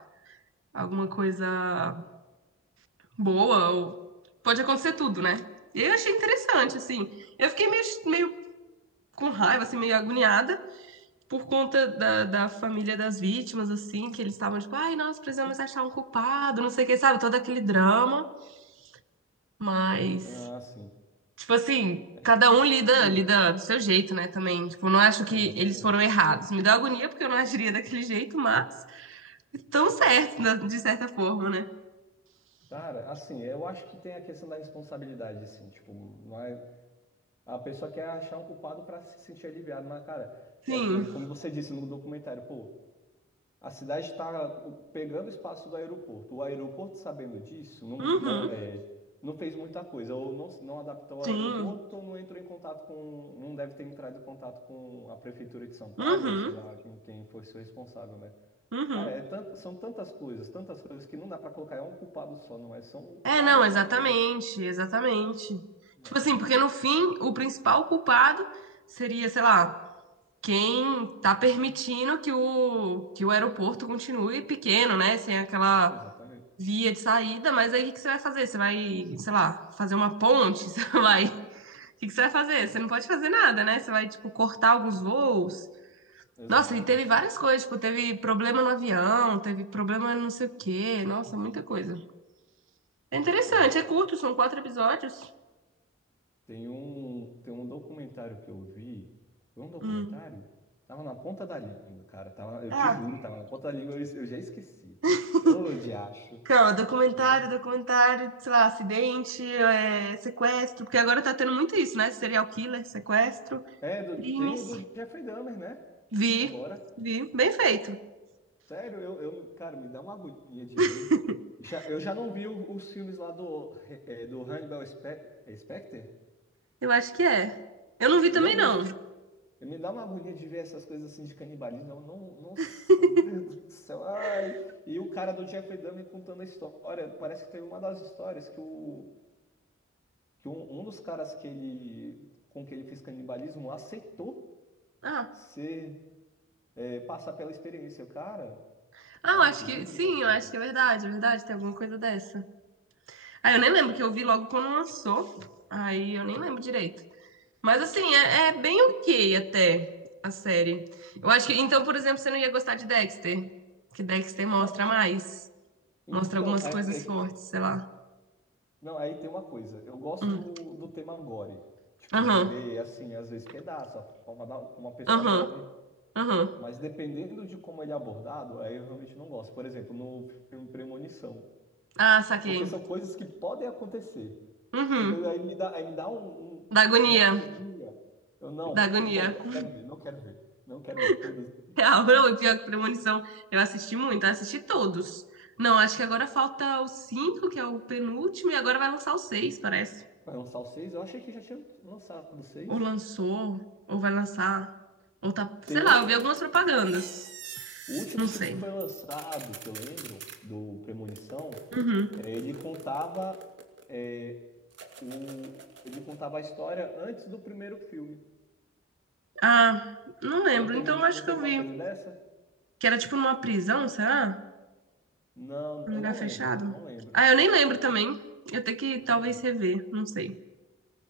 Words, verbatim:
alguma coisa boa, ou pode acontecer tudo, né? E aí eu achei interessante, assim. Eu fiquei meio, meio com raiva, assim, meio agoniada por conta da, da família das vítimas, assim, que eles estavam tipo, ai, nós precisamos achar um culpado, não sei o que, sabe? Todo aquele drama. Mas, Ah, sim. tipo assim, cada um lida, lida do seu jeito, né, também. Tipo, eu não acho que eles foram errados. Me dá agonia porque eu não agiria daquele jeito, mas estão certos, né, de certa forma, né? Cara, assim, eu acho que tem a questão da responsabilidade, assim, tipo, não é. A pessoa quer achar um culpado pra se sentir aliviado, mas, cara, é que, como Sim, você disse no documentário, pô, a cidade está pegando espaço do aeroporto. O aeroporto, sabendo disso, não, não, uhum, é, não fez muita coisa, ou não, não adaptou o sim, aeroporto, ou não entrou em contato com. Não deve ter entrado em contato com a prefeitura de São Paulo, ou sei uhum, lá, com quem fosse o responsável, né? Cara, é uhum. tant- são tantas coisas, tantas coisas que não dá pra colocar é um culpado só, não é? São É, não, várias coisas. exatamente, exatamente. Tipo assim, porque no fim, o principal culpado seria, sei lá, quem tá permitindo que o, que o aeroporto continue pequeno, né? Sem aquela Exatamente. via de saída, mas aí o que que você vai fazer? Você vai, sei lá, fazer uma ponte? Você vai. O que que você vai fazer? Você não pode fazer nada, né? Você vai, tipo, cortar alguns voos. Nossa, e teve Exatamente. várias coisas, tipo, teve problema no avião, teve problema no não sei o quê. Nossa, muita coisa. É interessante, é É, curto, são quatro episódios. tem um, tem um documentário que eu vi. Foi um Hum. documentário? Tava na ponta da língua, cara. Tava, eu te juro, Ah, tava na ponta da língua, eu, eu já esqueci. Ô, diacho. calma, documentário, documentário, sei lá, acidente, é, sequestro, porque agora tá tendo muito isso, né? Serial killer, sequestro, É, do- tem o crimes. do Jeffrey Dahmer, né? Vi, Agora. vi, bem feito. Sério, eu, eu, cara, me dá uma agonia de ver. Já, eu já não vi o- os filmes lá do, é, do Hannibal Spe- é Specter. Eu acho que é. Eu não vi também, Não não. vi. Me dá uma agonia de ver essas coisas assim de canibalismo. Eu não, nossa, meu Deus do céu. Ai. E o cara do Jeffrey Dahmer contando a história. Parece que teve uma das histórias que, o, que um, um dos caras que ele, com que ele fez canibalismo aceitou Ah, ser, é, passar pela experiência. O cara, ah, eu acho que, sim, eu acho que é verdade, é verdade, tem alguma coisa dessa. Ah, eu nem lembro, que eu vi logo quando lançou, aí eu nem lembro direito. Mas assim, é, é bem ok até a série. Eu acho que, então, por exemplo, você não ia gostar de Dexter, que Dexter mostra mais, mostra então, algumas é, coisas é- fortes, sei lá. não, aí tem uma coisa. Eu gosto Hum. do, do tema gore. Tipo, de Aham, ver, assim, às vezes pedaço, a forma da uma pessoa aham, morre. aham. Mas dependendo de como ele é abordado, aí eu realmente não gosto. Por exemplo, no filme Premonição. Ah, Porque são saquei. coisas que podem acontecer. Entendeu? Uhum. Aí me dá, aí me dá um, um- Da uma agonia, agonia. Eu da não, agonia. não, não quero ver, não quero ver. Não quero ver todas. Real, não, e pior que Premonição, eu assisti muito, eu assisti todos. Não, acho que agora falta o cinco, que é o penúltimo, e agora vai lançar o seis, parece. Vai lançar o seis. Eu achei que já tinha lançado o Ou seis. lançou, ou vai lançar, ou tá, sei lá, eu vi Teve algumas propagandas. o último Não filme que sei. foi lançado, que eu lembro, do Premonição, é, ele contava é, o, ele contava a história antes do primeiro filme. Ah, não Não lembro, então teve, eu acho não que eu teve uma coisa vi. dessa? Que era tipo numa prisão, será? Não, Um eu lugar não lembro, fechado? não lembro. Ah, eu nem lembro também. Eu tenho que talvez rever, não sei.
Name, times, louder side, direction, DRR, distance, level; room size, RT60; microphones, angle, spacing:
voice 1, 0.7-2.0 3.2-3.9 4.4-5.5 5.7-7.1 7.4-8.4 9.2-10.6 11.3-18.2 19.6-20.3 21.4-31.7 40.7-41.1 48.0-48.5 51.2-51.7 56.0-56.5 58.7-59.1 63.2-65.6 66.1-68.5 69.0-69.8 70.4-75.9 76.6-81.4 81.7-85.6 86.5-92.0 93.1-95.1 99.8-100.1 102.7-103.0 105.0-105.6 106.5-113.6 114.2-114.6 116.1-116.5 117.0-118.0 120.8-121.4 126.8-127.5 128.0-128.9 132.6-133.3 134.2-134.3 145.0-145.3 149.2-152.4 153.1-155.5 155.7-156.9 157.6-159.9 160.2-160.8 161.2-163.5 164.0-165.2 166.1-167.8 170.2-170.4 172.1-172.5 175.1-175.5 176.1-176.5 182.0-182.7 184.7-185.2 186.7-187.4 188.7-189.7 191.0-191.2 191.8-195.2 195.6-199.9 202.7-203.6 203.9-204.7 205.2-207.3 207.7-207.9 208.2-208.6 211.7-212.1 219.4-219.9 220.2-221.6 222.8-224.4 225.9-226.7 227.1-228.2 228.5-230.3, right 4 dB, 85° right, 13 dB, 1.1 m, -25 dB
voice 2, 20.2-20.9 23.0-23.2 25.3-25.9 32.7-36.6 37.5-40.3 40.7-42.7 43.6-48.8 49.2-58.3 58.9-63.6 63.9-64.2 66.0-66.4 75.9-76.4 86.4-87.0 93.5-93.7 96.5-99.1 99.6-100.4 100.9-105.0 105.4-106.4 107.2-107.4 113.8-115.8 116.4-116.8 118.7-121.1 121.6-125.2 125.5-126.1 128.3-128.8 129.6-132.9 133.2-139.0 140.4-142.3 142.5-144.4 145.3-146.0 146.8-148.6 149.3-150.4 164.6-164.7 166.1-167.0 168.8-171.6 172.0-175.6 176.6-180.3 180.5-181.4 182.5-184.3 185.0-186.7 187.0-187.9 188.4-188.8 189.2-190.4 190.7-191.5 200.3-202.8 205.7-206.0 207.9-211.6 212.2-213.4 213.9-214.3 215.0-215.5 215.8-218.2 220.5-222.1 225.4-227.2 229.0-229.4, equal, 15° left, 5 dB, 2.5 m, -39 dB
sound 1, 205.7-208.5 208.8-210.4 211.1-214.0 214.7-216.2, right 6 dB, 60° right, 2.5 m, -45 dB
25.0 x 20.5 x 8.2 m, 1.2 s
head